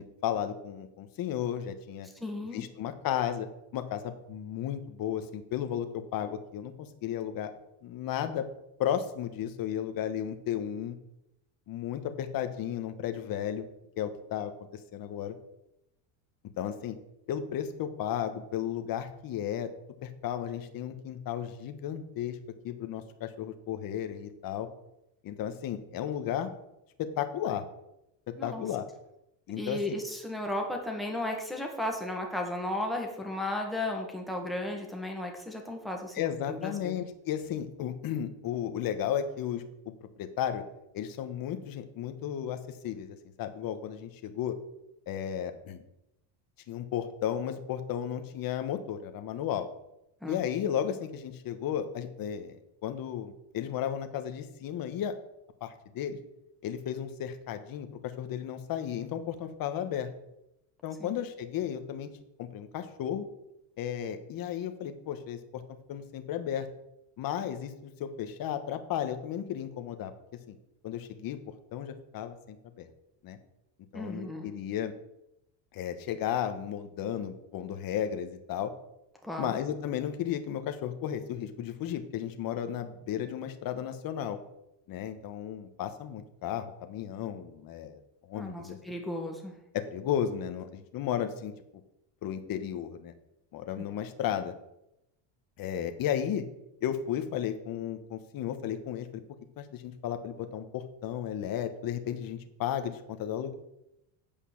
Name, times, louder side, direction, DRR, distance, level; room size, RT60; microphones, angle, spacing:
voice 1, 0.0-2.1 2.5-3.5 3.7-7.5 7.8-8.5 8.8-11.0 11.7-13.7 14.0-14.5 14.9-15.3 16.6-17.0 17.3-19.7 20.0-22.4 22.6-24.7 25.2-26.5 27.0-27.6 28.4-28.9 29.5-29.8 36.1-39.6 40.2-40.6 40.9-44.5 45.1-45.8 46.7-49.7 50.3-55.1 55.6-56.2 56.6-60.1 60.8-62.1 62.4-63.2 63.8-65.6 65.9-66.7 67.2-70.1 70.5-70.6 70.8-71.4 71.7-72.9 73.2-73.4 73.9-74.9 75.7-78.7 79.4-84.4 84.9-88.8 89.7-91.5 92.2-93.1 93.5-94.5 95.6-96.4 96.8-99.1 99.6-103.5, left 10 dB, 45° left, 8 dB, 1.2 m, -34 dB
voice 2, 2.2-2.7 28.4-28.6 29.6-37.0 50.2-50.4 61.0-61.2 73.9-74.5 79.2-79.5 88.3-89.6 93.8-93.9, left 1 dB, ahead, 1 dB, 1.9 m, -35 dB
8.6 x 5.5 x 7.0 m, 0.85 s
cardioid pair, 130°, 49 cm